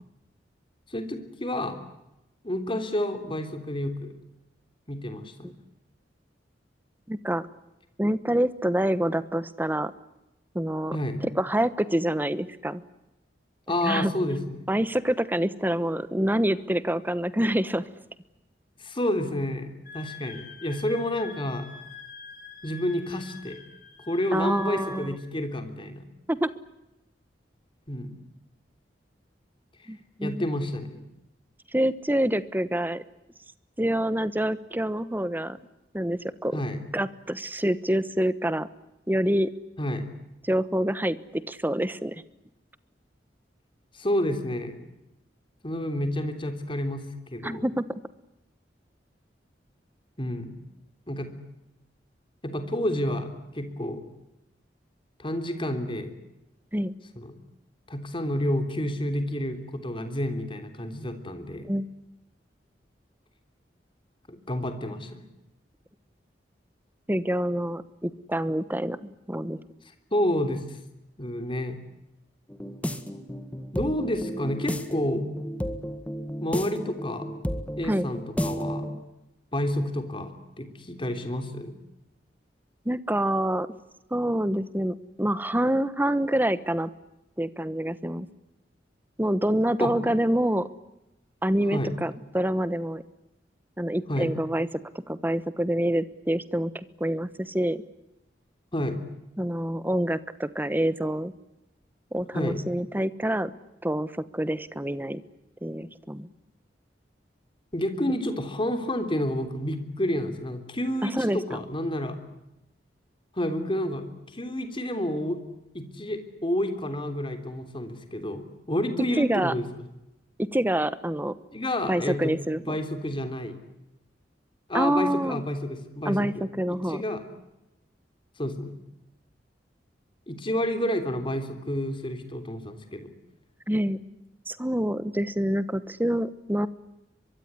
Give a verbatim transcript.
そういう時は昔は倍速でよく見てました。なんかメンタリスト大悟だとしたらその、はい、結構早口じゃないですか。ああ、そうですね。倍速とかにしたらもう何言ってるか分かんなくなりそうですけど。そうですね、確かに。いや、それもなんか自分に課してこれを何倍速で聞けるかみたいなうん、やってましたね。集中力が必要な状況の方がなんでしょう、こう、はい、ガッと集中するからより情報が入ってきそうですね。はい、そうですね。その分めちゃめちゃ疲れますけどうんなんかやっぱ当時は結構短時間で、はい、そのたくさんの量を吸収できることが善みたいな感じだったんで、うん、頑張ってました。修行の一環みたいなものです。そうですね。どうですかね、結構周りとか A さんとかは倍速とかって聞いたりします？はい、なんかそうですね、まあ半々ぐらいかなっていう感じがします。もうどんな動画でもアニメとかドラマでも、はい、あの いってんご 倍速とか倍速で見るっていう人も結構いますし、はい、あの音楽とか映像を楽しみたいから等速でしか見ないっていう人も。逆にちょっと半々っていうのが僕びっくりなんです。なんかきゅういちとかなんなら、はい、僕なんかきゅういちでもいち多いかなぐらいと思ってたんですけど、割といいと思うんですか？いちがあの倍速にする、えっと、倍速じゃない、ああ倍速、あ倍速です、倍速、倍速の方いちがそうですね、いち割ぐらいから倍速する人と思ってたんですけど、はい、そうですね。なんか私の、ま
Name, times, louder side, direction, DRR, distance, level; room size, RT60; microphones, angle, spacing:
voice 1, 0.9-1.8 2.4-4.1 4.9-5.5 10.9-11.2 13.7-14.7 18.8-21.7 22.6-23.6 24.1-26.1 27.9-28.1 30.2-31.0 36.5-36.8 39.8-40.1 43.9-44.9 45.6-47.6 50.2-50.5 51.1-51.3 52.4-53.3 53.5-54.1 55.2-56.1 57.1-57.4 57.9-61.7 64.3-65.2 70.1-70.8 71.2-71.8 73.7-75.2 76.4-77.3 77.8-78.9 79.5-81.7 89.8-89.9 91.7-91.9 94.1-94.3 98.7-99.0 102.3-102.6 107.7-112.2 113.3-115.4 115.7-119.9 121.5-122.3 122.6-123.6 124.7-127.2 128.4-128.7 130.3-133.1, left 1 dB, 30° left, 8 dB, 3.3 m, -30 dB
voice 2, 7.1-7.4 8.0-9.9 10.5-11.0 11.2-12.8 13.8-14.1 14.7-17.8 24.3-25.2 26.3-26.5 29.9-30.4 31.7-33.0 33.8-35.6 35.9-36.6 36.9-38.7 39.1-39.5 40.4-42.2 47.4-48.0 56.7-56.9 61.7-61.9 67.1-69.6 77.8-78.1 82.8-83.7 84.1-86.9 87.4-88.3 89.2-90.7 91.4-93.0 93.8-94.7 95.1-96.7 97.0-97.8 99.4-101.3 102.1-103.5 103.8-105.2 105.6-106.3 111.0-111.4 119.2-119.5 120.4-121.3 121.9-122.8 124.7-125.5 126.0-127.0 133.7-134.0 134.5-136.7, right 1 dB, 10° right, 15 dB, 1.1 m, -26 dB
Wind instrument woodwind instrument, 19.8-25.2, left 6 dB, 50° left, 7.9 m, -45 dB
sound 1, 72.5-79.0, equal, 10° left, 1.9 m, -32 dB
23.5 x 23.0 x 9.7 m, 0.91 s
head